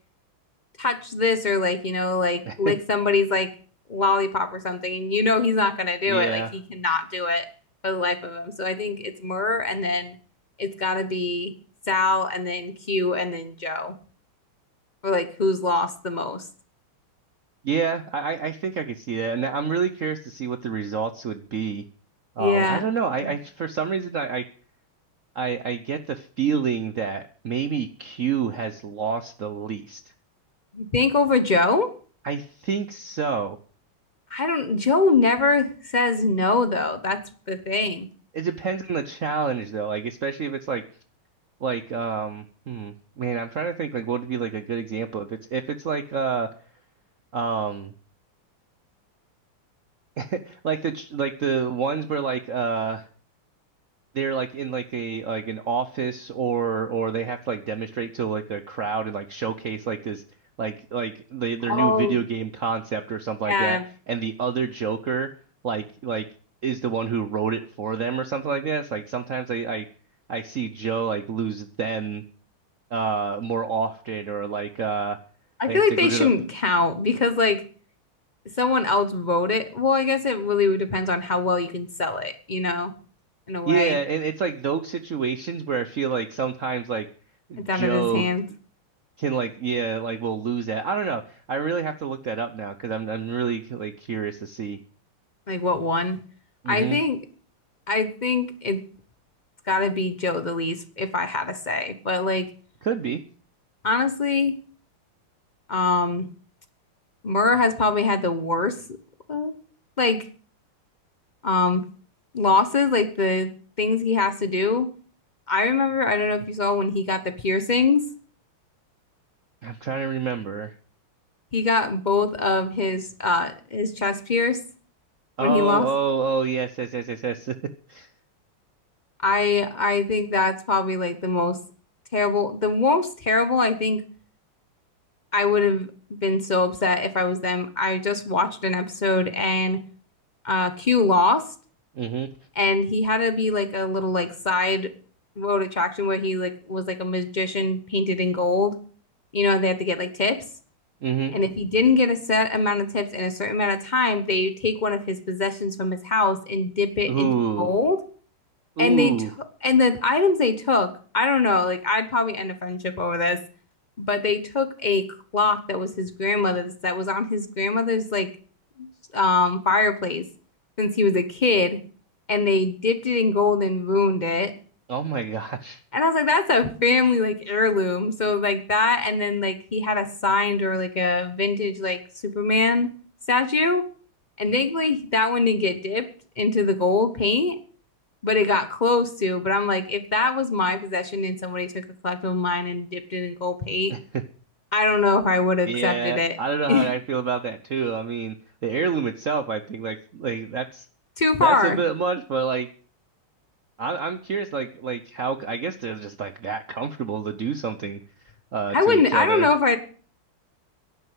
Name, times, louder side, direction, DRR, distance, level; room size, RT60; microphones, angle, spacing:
voice 1, 0.8-3.5 3.9-7.5 7.8-10.2 10.6-11.5 11.9-13.9 15.0-16.4 22.4-22.8 23.2-23.3 30.7-31.9 34.3-38.1 61.7-62.2 63.5-63.8 75.6-77.6 78.6-82.9 83.5-84.0 87.7-88.4 95.5-96.2 96.7-97.2 97.9-98.8 99.7-102.5 103.8-104.6 105.7-106.3 107.2-108.8 109.3-109.5 110.0-110.2 111.4-111.8 112.3-113.5 113.8-114.9 115.5-118.0 121.5-124.6 125.4-125.9 129.2-131.6 132.1-134.0 135.3-135.9 136.2-139.8 140.4-141.4 142.5-144.9 145.4-148.7 149.3-150.4 151.3-157.3 157.6-158.0 158.8-159.1 159.6-160.9 161.1-163.4 164.0-165.1 165.3-168.3 168.8-170.2 170.8-171.8 172.3-174.5 175.9-182.9 183.3-183.8 184.4-186.1 186.4-187.6 188.2-194.0 194.7-196.4 196.7-196.9 201.2-201.8 208.7-209.8, left 3 dB, 45° left, 9 dB, 0.6 m, -23 dB
voice 2, 6.1-6.5 17.6-21.8 22.4-24.4 25.3-30.0 32.2-33.6 38.3-40.8 41.6-46.5 47.3-47.9 50.2-53.1 54.1-60.2 60.6-63.8 64.1-65.3 65.6-66.2 66.6-69.8 70.3-72.2 72.9-75.2 75.7-76.3 83.7-87.1 87.5-88.2 89.2-94.8 96.6-97.0 102.8-103.2 119.6-120.7 125.4-128.1 142.0-142.3 151.0-151.4 157.1-157.7 158.8-159.3 174.9-175.8 193.9-194.0 195.6-198.3 198.6-200.8 201.4-202.7 203.8-208.0 208.5-209.5, right 6 dB, 65° right, 10 dB, 0.8 m, -27 dB
11.5 x 9.4 x 8.1 m, 0.41 s
omnidirectional pair, 2.4 m